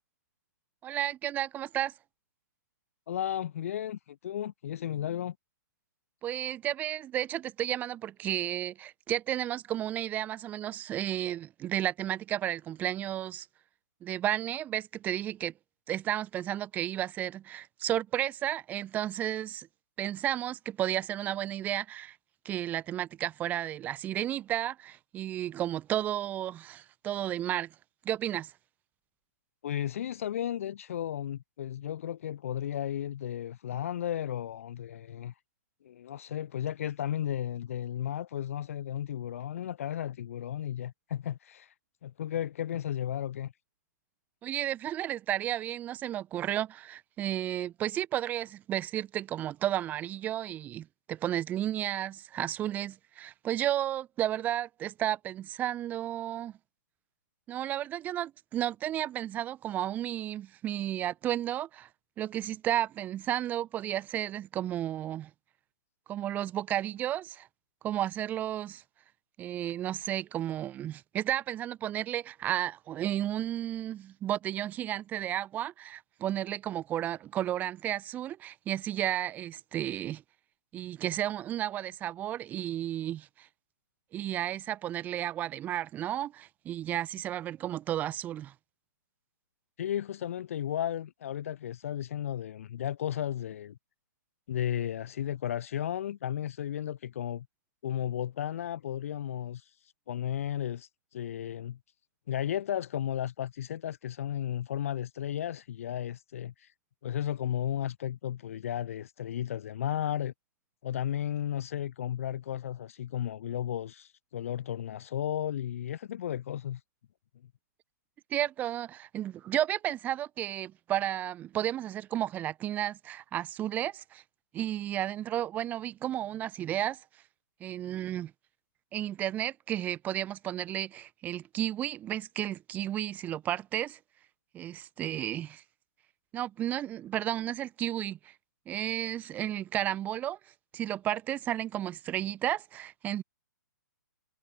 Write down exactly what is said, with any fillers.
Hola, ¿qué onda? ¿Cómo estás? Hola, bien, ¿y tú? ¿Y ese milagro? Pues ya ves, de hecho te estoy llamando porque ya tenemos como una idea más o menos eh, de la temática para el cumpleaños de Vane. Ves que te dije que estábamos pensando que iba a ser sorpresa, entonces pensamos que podía ser una buena idea que la temática fuera de la sirenita y como todo, todo de mar. ¿Qué opinas? Pues sí, está bien, de hecho, pues yo creo que podría ir de Flander o de, no sé, pues ya que es también de, del mar, pues no sé, de un tiburón, una cabeza de tiburón y ya. ¿Tú qué, qué piensas llevar o qué? Oye, de Flanner estaría bien, no se me ocurrió. Eh, pues sí, podrías vestirte como todo amarillo y te pones líneas azules. Pues yo, la verdad, estaba pensando. No, la verdad, yo no, no tenía pensado como aún mi, mi atuendo. Lo que sí estaba pensando podía ser como como los bocadillos, como hacerlos, eh, no sé, como estaba pensando ponerle a, en un botellón gigante de agua, ponerle como cora- colorante azul y así ya, este, y que sea un, un agua de sabor y, y a esa ponerle agua de mar, ¿no? Y ya así se va a ver como todo azul. Sí, justamente igual, ahorita que estás diciendo de ya cosas de, de así decoración, también estoy viendo que como, como botana podríamos poner este galletas como las pasticetas que son en forma de estrellas y ya este, pues eso como un aspecto pues ya de estrellitas de mar, o también no sé, comprar cosas así como globos color tornasol y ese tipo de cosas. Es cierto, ¿no? Yo había pensado que para podíamos hacer como gelatinas azules y adentro, bueno, vi como unas ideas en, en internet que podíamos ponerle el kiwi. ¿Ves que el kiwi si lo partes, este, no, no, perdón, no es el kiwi, es el carambolo. Si lo partes salen como estrellitas.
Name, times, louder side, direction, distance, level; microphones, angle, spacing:
voice 1, 0.8-1.9 6.2-13.5 14.0-15.5 15.9-19.7 20.0-22.2 22.4-27.7 28.0-28.5 44.4-56.5 57.5-61.9 62.2-65.3 66.1-67.5 67.8-68.8 69.4-80.2 80.7-83.5 84.1-88.5 118.3-124.2 124.5-127.0 127.6-128.3 128.9-134.0 134.5-135.6 136.3-138.3 138.7-140.4 140.7-143.2, right 12 dB, 15° right, 1.1 m, -33 dB
voice 2, 3.1-5.4 29.6-35.3 35.8-41.7 42.0-43.5 89.8-93.8 94.5-97.5 97.8-101.8 102.3-106.7 107.0-110.3 110.8-116.8, left 10 dB, 45° left, 0.7 m, -34 dB
figure-of-eight pair, 125°, 10 cm